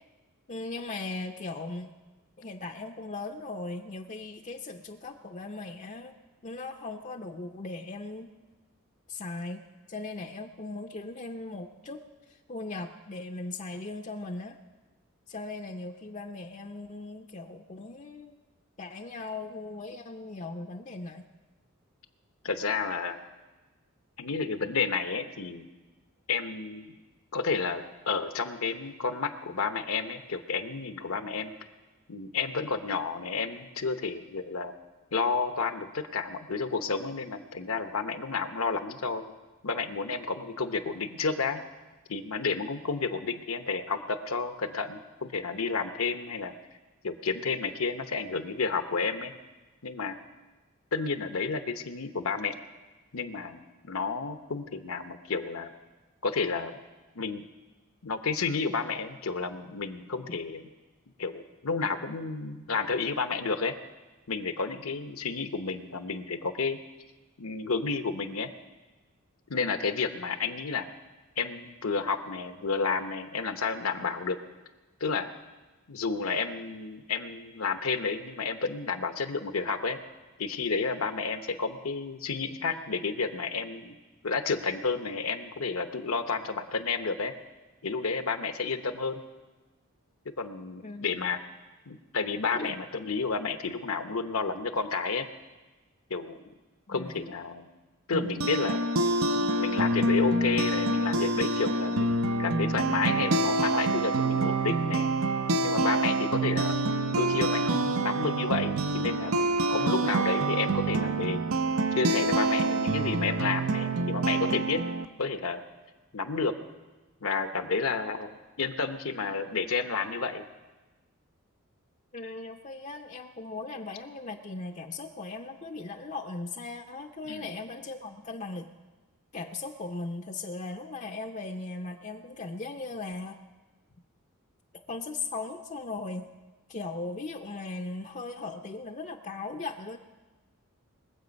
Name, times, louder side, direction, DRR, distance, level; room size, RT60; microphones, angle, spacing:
voice 1, 0.5-1.9 2.4-6.1 6.4-8.3 9.1-12.0 12.3-14.6 15.3-18.4 18.8-21.3 60.3-60.4 90.8-91.1 92.5-92.8 96.9-97.3 122.1-128.7 129.3-133.4 134.9-136.2 136.7-140.0, left 3 dB, 35° left, 5 dB, 0.5 m, -38 dB
voice 2, 22.4-23.2 24.2-25.7 26.3-26.9 27.3-31.7 32.1-34.7 35.1-39.3 39.6-41.6 42.1-46.5 47.0-49.3 49.8-50.1 50.9-52.5 53.1-55.7 56.2-56.7 57.1-57.4 58.0-60.6 61.2-63.7 64.3-66.8 67.4-68.5 69.5-70.9 71.4-74.4 75.0-75.3 75.9-80.0 80.4-83.9 84.2-87.3 87.8-89.2 90.4-91.4 91.9-95.3 96.1-96.4 96.9-97.7 98.1-98.8 99.3-105.1 105.6-106.7 107.1-109.3 109.7-111.4 111.9-114.8 115.2-115.6 116.1-116.5 117.2-120.4 127.2-127.6, left 4 dB, 75° left, 8 dB, 0.9 m, -31 dB
sound 1, 98.1-115.1, right 2 dB, 75° right, 0.7 m, -27 dB
22.0 x 7.8 x 5.3 m, 1.2 s
head